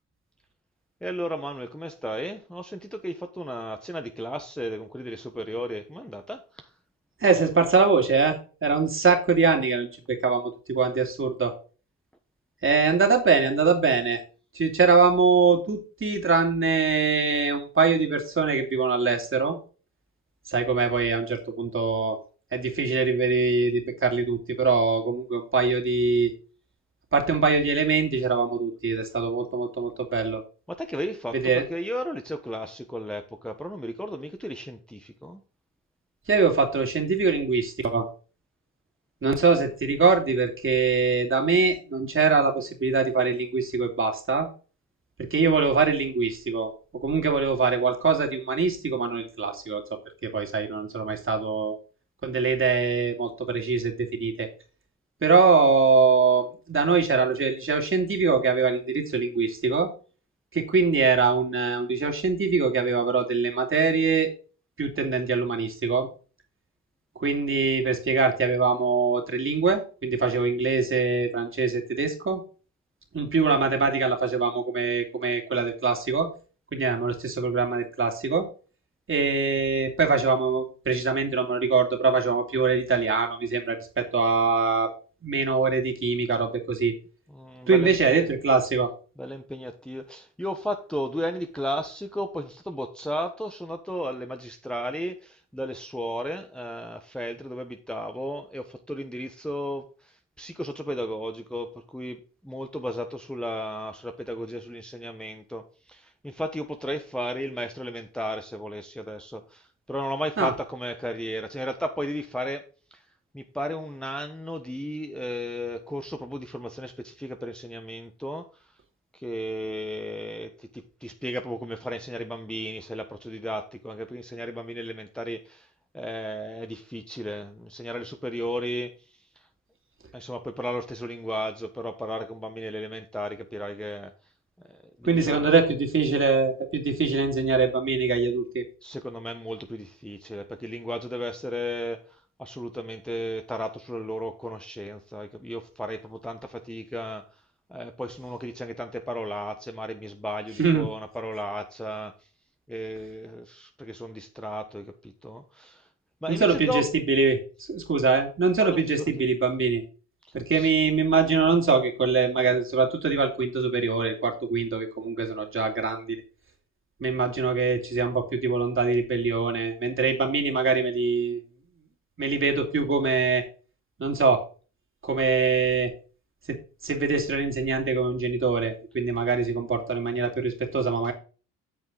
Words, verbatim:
E allora Manuel, come stai? Ho sentito che hai fatto una cena di classe con quelli delle superiori, com'è andata? Eh, si è sparsa la voce, eh? Era un sacco di anni che non ci beccavamo tutti quanti, assurdo. È andata bene, è andata bene. Ci- C'eravamo tutti tranne un paio di persone che vivono all'estero. Sai com'è, poi a un certo punto è difficile di, di beccarli tutti, però comunque un paio di... A parte un paio di elementi c'eravamo tutti ed è stato molto molto molto bello. Ma te che avevi fatto? Perché Vedere... io ero al liceo classico all'epoca, però non mi ricordo mica tu eri scientifico. Io avevo fatto lo scientifico linguistico. Non so se ti ricordi perché da me non c'era la possibilità di fare il linguistico e basta, perché io volevo fare il linguistico, o comunque volevo fare qualcosa di umanistico, ma non il classico, non so perché poi sai, non sono mai stato con delle idee molto precise e definite. Però da noi c'era lo il liceo scientifico che aveva l'indirizzo linguistico, che quindi era un, un liceo scientifico che aveva però delle materie più tendenti all'umanistico. Quindi per spiegarti avevamo tre lingue, quindi facevo inglese, francese e tedesco. In più la matematica la facevamo come, come quella del classico, quindi avevamo lo stesso programma del classico. E poi facevamo, precisamente non me lo ricordo, però facevamo più ore di italiano, mi sembra, rispetto a meno ore di chimica, robe così. Mm, Tu belle, invece hai detto il classico. belle impegnative. Io ho fatto due anni di classico, poi sono stato bocciato, sono andato alle magistrali dalle suore eh, a Feltre dove abitavo e ho fatto l'indirizzo psicosociopedagogico, per cui molto basato sulla, sulla pedagogia, e sull'insegnamento. Infatti io potrei fare il maestro elementare se volessi adesso, però non l'ho mai fatta Ah, come carriera. Cioè in realtà poi devi fare, mi pare, un anno di eh, corso proprio di formazione specifica per insegnamento che ti, ti- ti spiega proprio come fare a insegnare i bambini, se è l'approccio didattico, anche perché insegnare i bambini elementari eh, è difficile, insegnare alle superiori, insomma, puoi parlare lo stesso linguaggio, però parlare con bambini alle elementari capirai che eh, quindi secondo te è più difficile, è più difficile insegnare ai bambini che agli adulti? secondo me è molto più difficile, perché il linguaggio deve essere assolutamente tarato sulla loro conoscenza. Io farei proprio tanta fatica, eh, poi sono uno che dice anche tante parolacce, magari mi sbaglio, dico una parolaccia, eh, perché sono distratto, hai capito? Ma Non sono invece più dopo... gestibili, s- scusa, eh, non sono più Figurati. gestibili i bambini, perché mi, mi immagino, non so, che con le, magari soprattutto tipo al quinto superiore, il quarto quinto, che comunque sono già grandi, mi immagino che ci sia un po' più di volontà di ribellione, mentre i bambini magari me li, me li vedo più come, non so, come se, se vedessero l'insegnante come un genitore, quindi magari si comportano in maniera più rispettosa, ma magari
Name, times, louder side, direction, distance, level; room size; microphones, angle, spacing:
voice 1, 1.0-6.7 30.7-35.4 87.3-88.3 89.2-112.7 112.9-113.0 113.3-118.5 119.1-125.7 125.9-128.9 129.4-129.5 130.1-134.1 134.7-135.6 138.8-142.0 142.4-147.2 147.7-152.1 152.7-155.9 156.2-156.9 158.5-159.3 160.5-160.7 181.0-181.1, equal, ahead, 1.2 m, -34 dB
voice 2, 7.2-8.4 8.6-11.5 12.6-14.2 14.5-19.6 20.5-22.2 22.5-26.3 27.1-30.4 31.4-31.6 36.3-38.1 39.2-44.5 45.3-46.7 47.0-49.8 50.2-51.8 52.2-54.5 55.2-59.9 60.5-64.3 64.8-66.1 67.2-72.4 73.1-76.3 76.7-78.5 79.1-84.9 85.2-86.9 87.7-88.9 110.4-110.5 135.0-138.6 150.6-150.9 156.3-157.4 157.7-159.8 160.3-166.2 167.0-171.4 172.2-173.4 174.0-174.4 175.0-175.9 176.5-176.6 176.8-181.1, right 4 dB, 35° right, 2.7 m, -23 dB
8.6 x 7.2 x 4.0 m
hypercardioid pair, 55°, 36 cm